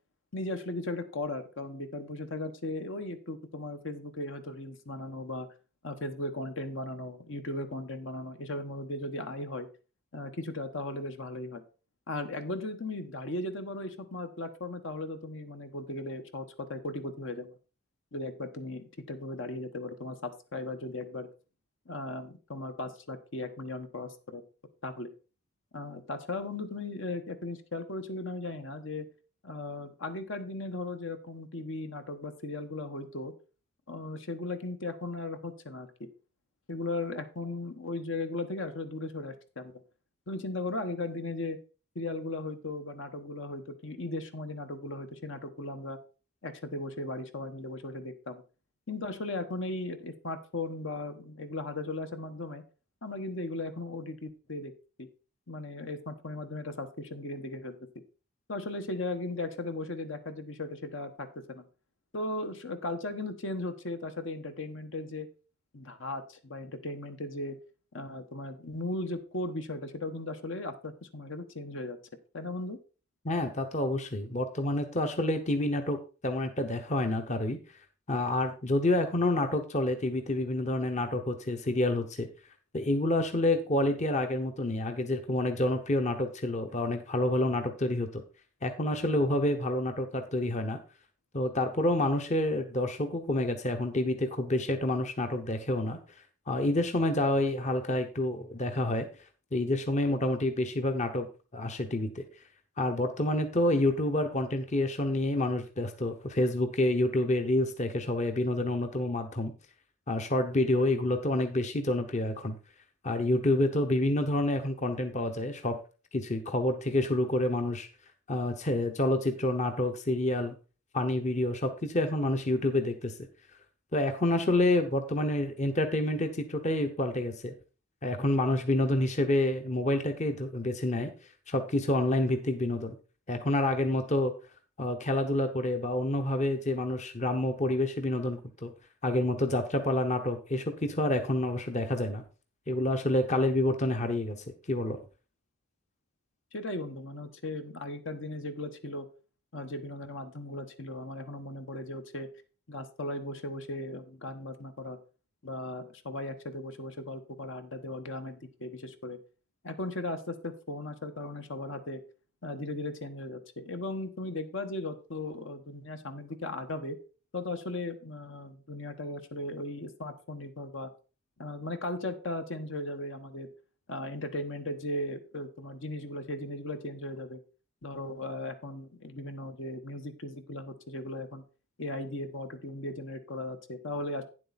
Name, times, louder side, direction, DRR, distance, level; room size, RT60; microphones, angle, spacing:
voice 1, 0.3-5.5 5.8-9.7 10.1-11.6 12.1-17.5 18.1-21.3 21.9-24.4 24.8-25.1 25.7-29.1 29.4-33.3 33.9-36.1 36.7-39.8 40.3-41.6 41.9-46.0 46.4-48.4 48.9-52.6 53.0-54.7 55.0-55.1 55.5-57.8 58.5-61.7 62.1-65.3 65.7-67.6 67.9-72.0 72.3-72.8 146.5-149.1 149.5-152.3 152.7-155.0 155.4-159.2 159.6-162.0 162.4-167.0 167.3-170.9 171.4-173.5 173.9-177.4 177.8-181.4 181.8-184.2, left 2 dB, 65° left, 8 dB, 1.1 m, -37 dB
voice 2, 73.2-77.6 78.1-82.3 82.7-88.2 88.6-90.8 91.3-96.0 96.5-99.1 99.5-102.3 102.8-109.5 110.1-112.6 113.0-115.8 116.1-117.9 118.3-120.5 120.9-123.1 123.9-127.5 128.0-131.1 131.5-132.9 133.3-134.3 134.8-138.7 139.0-142.2 142.7-145.1, left 1 dB, 35° left, 6 dB, 0.9 m, -28 dB
9.6 x 7.7 x 4.0 m, 0.35 s
head